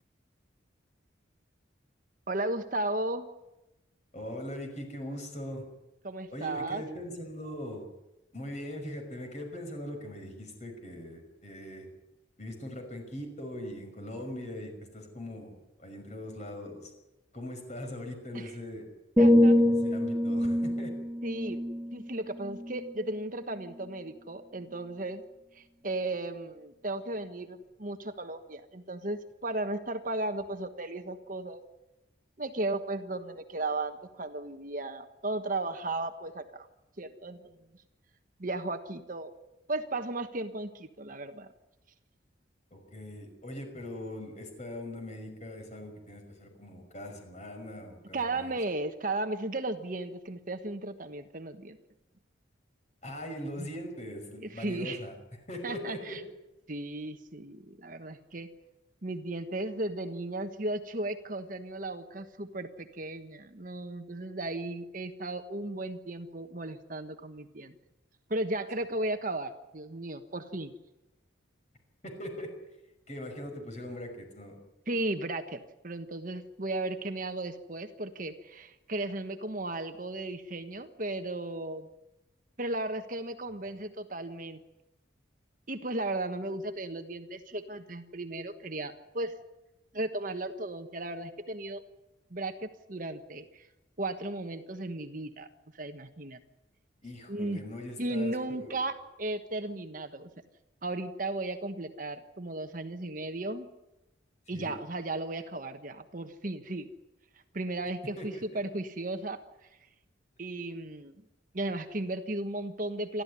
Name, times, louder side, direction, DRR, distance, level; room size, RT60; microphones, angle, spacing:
voice 1, 2.3-3.3 6.0-6.8 18.3-18.5 19.2-19.6 21.2-21.6 21.9-25.2 25.5-31.6 32.4-36.7 37.0-37.6 38.4-39.3 39.7-41.5 48.1-51.8 53.6-53.7 54.4-55.0 55.6-56.2 56.7-58.5 59.0-67.7 68.3-70.7 74.9-81.9 82.6-84.6 85.7-89.3 89.9-91.8 92.3-93.7 94.0-95.5 95.7-96.4 97.3-97.6 98.0-100.3 100.8-103.7 104.5-106.9 107.5-109.4 110.4-111.2 111.5-113.2, right 2 dB, 40° right, 8 dB, 1.2 m, -35 dB
voice 2, 4.1-5.6 6.3-7.9 8.3-11.9 12.4-16.9 17.3-18.9 19.6-20.9 42.7-48.6 53.0-55.1 55.5-56.2 72.0-72.5 73.1-74.6 97.0-98.8 104.5-104.7 108.2-108.4, left 1 dB, 35° left, 4 dB, 5.7 m, -41 dB
sound 1, 19.2-23.1 23.6-23.8, left 1 dB, 10° right, 0.8 m, -25 dB
28.5 x 13.0 x 9.7 m, 0.96 s
head